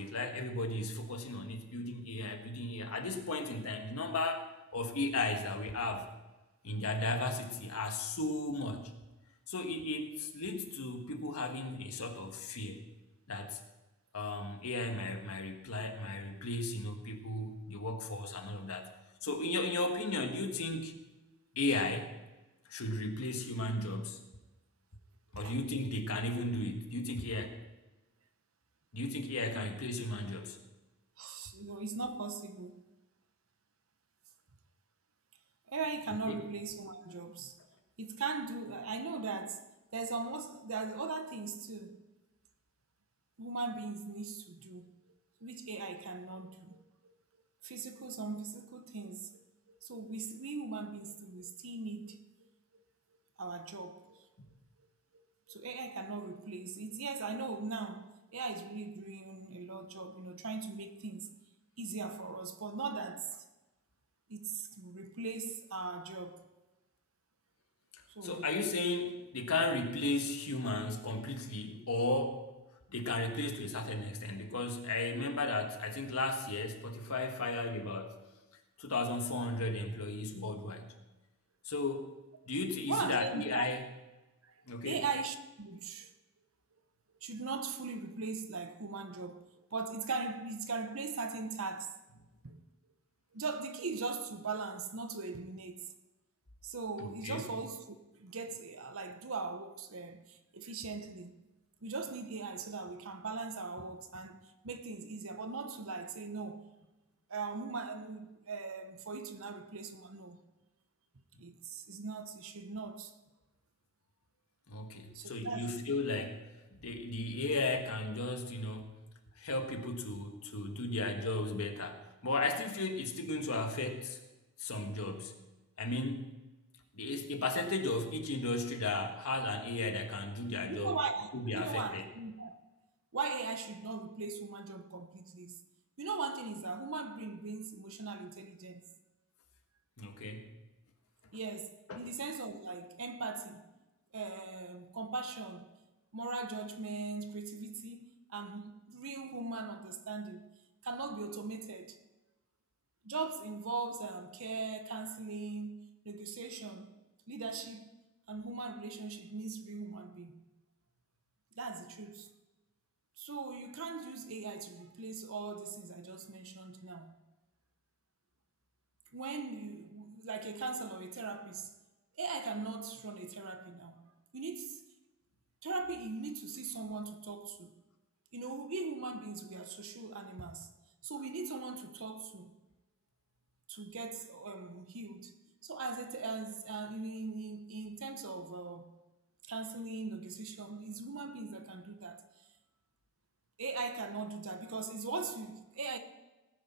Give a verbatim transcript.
like everybody is focusing on it, building A I, building A I. At this point in time, the number of A Is that we have in their diversity are so much. So it, it leads to people having a sort of fear that um, A I might, might reply might replace you know people, the workforce, and all of that. So in your in your opinion, do you think A I should replace human jobs, or do you think they can even do it? Do you think A I do you think A I can replace human jobs? No, it's not possible. A I cannot Okay. replace human jobs. It can't do. I know that there's almost there's other things too human beings needs to do, which A I cannot do. Physical, some physical things. So we, we human beings still, we still need our job. So A I cannot replace it. Yes, I know now A I is really doing a lot of job, you know, trying to make things easier for us, but not that it's replace our job. So So are you saying they can't replace humans completely, or they can replace to a certain extent? Because I remember that I think last year Spotify fired about two thousand four hundred employees worldwide. So do you, th- you what see I'm that saying A I? is Okay. A I should should not fully replace like human job, but it can it can replace certain tasks. Just the key is just to balance, not to eliminate. So it's just for Okay. us to get uh, like do our works um, efficiently. We just need A I so that we can balance our works and make things easier, but not to like say no. Um, human, um, um, for it to now replace human, no, it's it's not. It should not. Okay. So So you that's feel like the, the A I can just, you know, help people to to do their jobs better. But I still feel it's still going to affect some jobs. I mean, the, the percentage of each industry that has an A I that can do their you know job why will be you know why I'm affected. saying that? Why A I should not replace human job completely is you know one thing is that human brain brings emotional intelligence. Okay. Yes, in the sense of like empathy, um, compassion, moral judgment, creativity, and real human understanding cannot be automated. Jobs involves um, care, counseling, negotiation, leadership, and human relationship needs real human being. That's the truth. So you can't use A I to replace all these things I just mentioned now. When you like a counselor or a therapist, A I cannot run a therapy now. You need therapy. You need to see someone to talk to. You know, we human beings we are social animals, so we need someone to talk to to get um, healed. So as it as uh, in, in in terms of uh, counseling, negotiation, it's human beings that can do that. A I cannot do that because it's what you A I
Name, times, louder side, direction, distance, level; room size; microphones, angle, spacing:
voice 1, 0.0-6.1 6.6-9.0 9.5-12.9 13.3-13.6 14.1-18.9 19.2-20.9 21.5-22.1 22.7-24.2 25.3-27.5 28.9-30.6 36.3-36.4 67.9-72.5 72.9-78.2 78.8-81.0 81.6-82.1 82.5-83.8 84.7-85.0 97.0-97.4 114.7-116.4 116.7-118.9 119.4-124.2 124.6-125.4 125.8-126.3 126.9-130.9 131.3-132.0 140.0-140.5 141.9-142.1, left 2 dB, 85° left, 1.5 m, -35 dB
voice 2, 31.2-32.8 35.7-37.6 38.0-39.6 39.9-42.0 43.4-44.9 45.4-46.8 47.6-49.3 49.8-52.2 53.4-54.2 55.5-61.3 61.8-63.4 64.3-66.4 68.1-68.4 82.9-83.7 84.8-86.1 87.2-89.5 89.7-92.0 92.4-92.6 93.3-95.9 96.6-101.4 101.8-106.6 107.3-110.4 111.4-113.1 115.1-115.8 116.2-116.3 130.6-132.6 133.1-135.5 136.0-138.8 141.3-143.7 144.1-145.7 146.1-150.4 150.8-152.0 153.0-156.9 157.3-157.9 158.3-160.4 161.6-162.3 163.2-167.1 169.1-171.7 172.2-174.1 174.3-174.8 175.6-177.7 178.3-180.7 181.0-182.5 183.7-185.3 185.6-188.9 189.4-192.3 193.6-196.0, right 4 dB, 70° right, 1.0 m, -40 dB
18.0 x 9.9 x 4.3 m
head